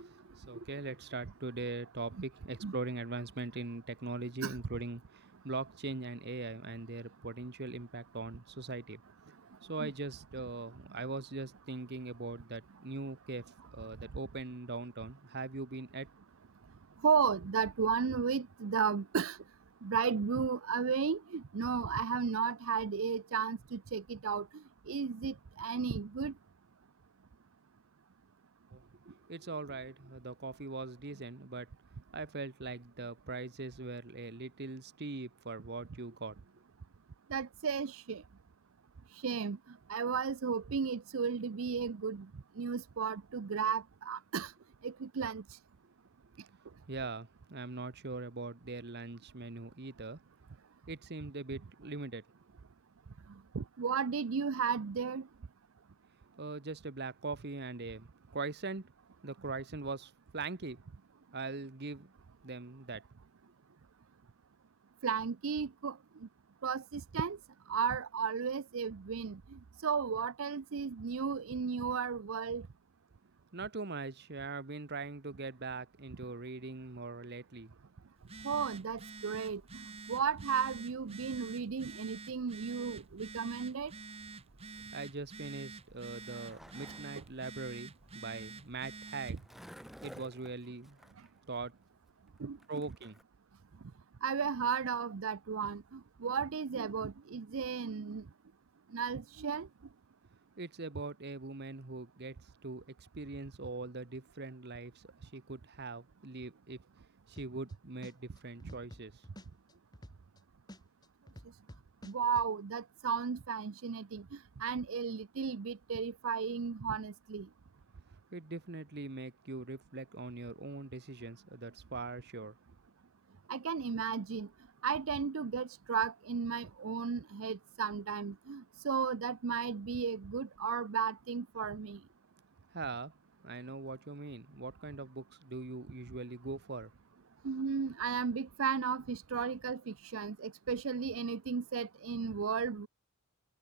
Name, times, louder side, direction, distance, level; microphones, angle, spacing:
voice 1, 0.0-9.0 9.7-13.4 13.7-16.1 28.7-31.7 32.1-36.4 46.9-50.2 50.9-52.2 56.4-58.8 59.2-60.8 61.3-62.1 62.4-63.0 73.5-77.7 84.9-89.4 90.0-91.0 91.5-91.7 92.7-93.2 100.6-102.4 102.6-106.8 107.3-109.1 118.3-122.5 132.7-133.1 133.4-136.9, right 3 dB, 50° right, 1.3 m, -41 dB
voice 2, 17.0-19.4 19.8-26.3 37.3-38.2 39.1-42.3 42.6-44.5 44.8-45.6 53.5-55.3 65.0-66.3 66.6-67.4 67.7-72.7 78.4-83.9 92.4-92.6 94.2-98.2 98.9-99.7 112.0-117.5 123.5-124.5 124.8-132.0 137.4-142.9, right 6 dB, 65° right, 0.5 m, -34 dB
Telephone, 78.2-89.4, right 4 dB, 25° right, 1.0 m, -49 dB
Skateboard, 85.8-93.2, equal, ahead, 2.5 m, -56 dB
sound 1, 107.4-107.7 108.0-110.4 110.7-112.5, equal, 20° left, 4.3 m, -51 dB
head